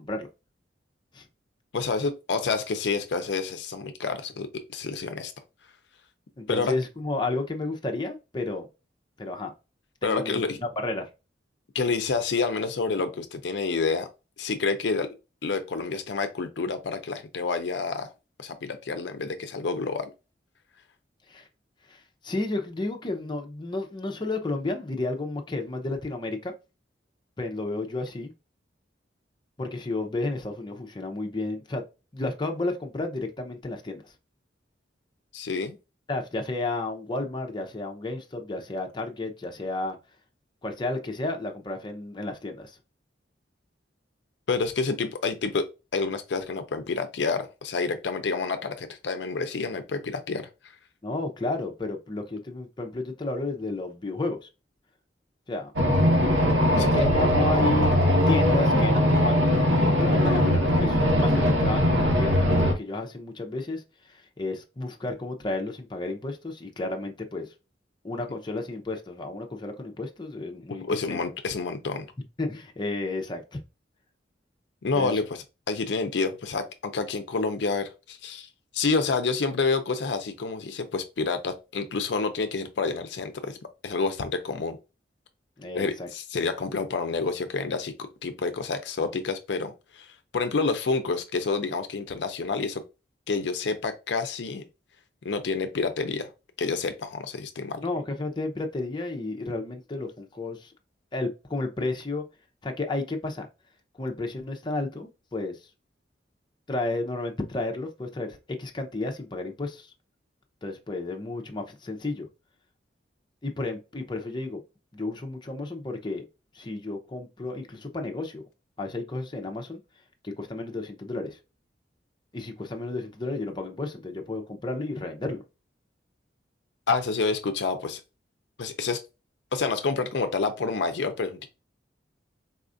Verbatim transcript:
comprarlo. Pues a veces, o sea, es que sí, es que a veces son muy caros, si les soy honesto. Pero ahora, Entonces, es como algo que me gustaría, pero, pero ajá, pero tengo ahora que lo, una barrera. que le dice así, al menos sobre lo que usted tiene idea, sí cree que lo de Colombia es tema de cultura para que la gente vaya, pues, a piratearla en vez de que es algo global. Sí, yo digo que no, no, no solo de Colombia, diría algo como que es más de Latinoamérica, pues lo veo yo así, porque si vos ves en Estados Unidos funciona muy bien, o sea, las cosas vos las compras directamente en las tiendas. Sí, sea, ya sea un Walmart, ya sea un GameStop, ya sea Target, ya sea cual sea el que sea, la compras en, en las tiendas. pero es que ese tipo, hay tipo, hay algunas cosas que no pueden piratear, o sea, directamente, digamos, una tarjeta de membresía no puede piratear. No, claro, pero lo que yo te, por ejemplo, yo te lo hablo desde los videojuegos. O sea, sé que no hay tiendas que no te van a poner los precios más de mercado, porque lo que ellos hacen muchas veces es buscar cómo traerlos sin pagar impuestos y claramente pues una consola sin impuestos a una consola con impuestos es muy Es un, costoso. mon- es un montón. Eh, exacto. No, vale, Entonces, pues aquí tiene sentido, pues ac- aunque aquí en Colombia, a ver. Sí, o sea, yo siempre veo cosas así como si dice, pues pirata, incluso no tiene que ir por allá en el centro, es, ba- es algo bastante común. eh, Eh, exacto. Sería complejo para un negocio que venda así co- tipo de cosas exóticas, pero, por ejemplo, los Funkos, que eso digamos que internacional y eso que yo sepa casi no tiene piratería, que yo sepa, o no sé si estoy mal. No, Café no tiene piratería y, y realmente los Funkos, el, como el precio, o sea que hay que pasar. Como el precio no es tan alto, pues trae, normalmente traerlos, puedes traer X cantidad sin pagar impuestos. Entonces, pues es mucho más sencillo. Y por, em- y por eso yo digo, yo uso mucho Amazon porque si yo compro, incluso para negocio, a veces hay cosas en Amazon que cuestan menos de doscientos dólares. Y si cuesta menos de doscientos dólares, yo no pago impuestos, entonces yo puedo comprarlo y revenderlo. Ah, eso sí había escuchado, pues, pues eso es, o sea, no es comprar como tal a por mayor, pero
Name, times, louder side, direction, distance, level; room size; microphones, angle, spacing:
voice 1, 1.7-5.3 6.5-6.7 10.0-10.6 11.7-14.1 14.4-15.1 15.4-18.1 18.4-20.1 35.3-35.8 44.5-45.6 45.9-50.5 56.8-56.9 70.9-72.1 74.8-78.5 78.7-83.6 83.8-84.8 85.7-90.1 90.3-92.8 93.3-94.6 95.2-96.3 96.6-97.8 126.9-128.0 128.6-129.0 129.5-131.5, left 4 dB, 70° left, 0.5 m, -28 dB
voice 2, 6.4-8.7 9.2-9.5 10.0-11.1 21.3-21.5 21.9-26.5 27.4-28.3 29.6-31.8 32.1-34.1 36.1-40.0 40.6-42.8 51.0-54.4 55.5-55.7 56.7-57.9 58.3-63.8 64.1-67.5 68.0-71.2 72.4-73.6 74.9-75.1 85.6-86.1 97.8-100.7 101.1-102.3 102.6-103.5 104.0-105.6 106.7-109.9 110.6-112.3 113.4-114.6 114.9-116.2 116.5-118.4 118.8-119.8 120.2-121.4 122.3-125.4, left 2 dB, 25° left, 0.6 m, -32 dB
sound 1, 55.8-62.7, equal, 80° right, 1.3 m, -21 dB
4.1 x 2.4 x 2.5 m
head